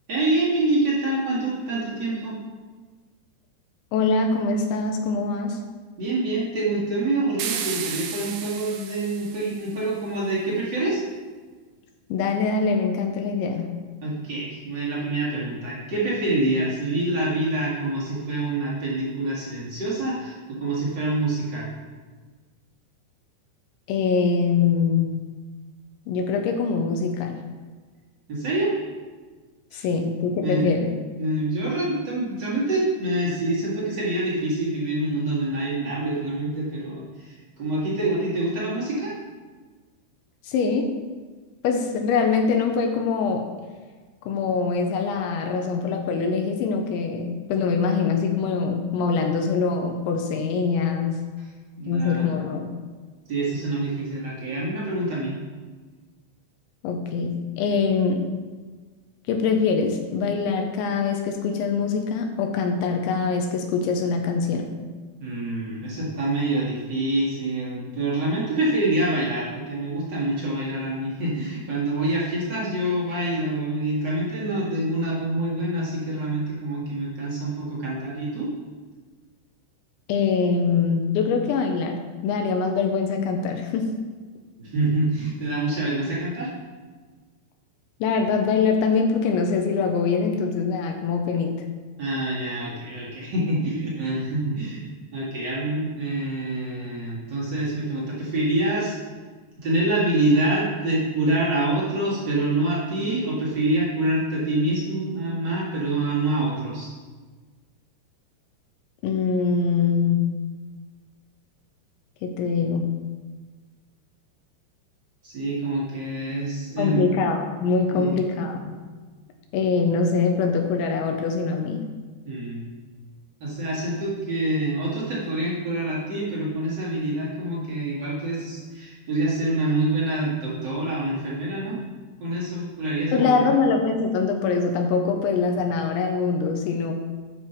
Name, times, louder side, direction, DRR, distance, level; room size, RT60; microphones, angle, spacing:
voice 1, 0.1-2.4 6.0-11.0 14.0-21.7 28.3-28.7 29.7-29.8 30.4-30.6 31.2-39.1 51.7-52.2 53.3-55.4 65.2-78.5 84.6-86.5 92.0-94.8 95.1-99.0 99.6-106.9 115.2-117.1 117.9-118.1 122.2-122.6 123.4-131.8 132.2-133.6, right 2 dB, 55° right, -6 dB, 1.2 m, -26 dB
voice 2, 3.9-5.6 12.1-13.7 23.9-25.3 26.1-27.4 29.7-30.9 40.4-40.9 41.6-43.5 44.3-51.2 51.9-52.9 56.8-58.3 59.3-64.8 80.1-84.0 88.0-91.6 109.0-110.3 112.2-112.9 116.8-118.8 119.5-121.8 133.1-136.9, left 5 dB, 85° left, 4 dB, 2.9 m, -23 dB
sound 1, 7.4-9.8, right 8 dB, 90° right, 3.4 m, -33 dB
9.8 x 7.2 x 4.5 m, 1.4 s
omnidirectional pair, 5.6 m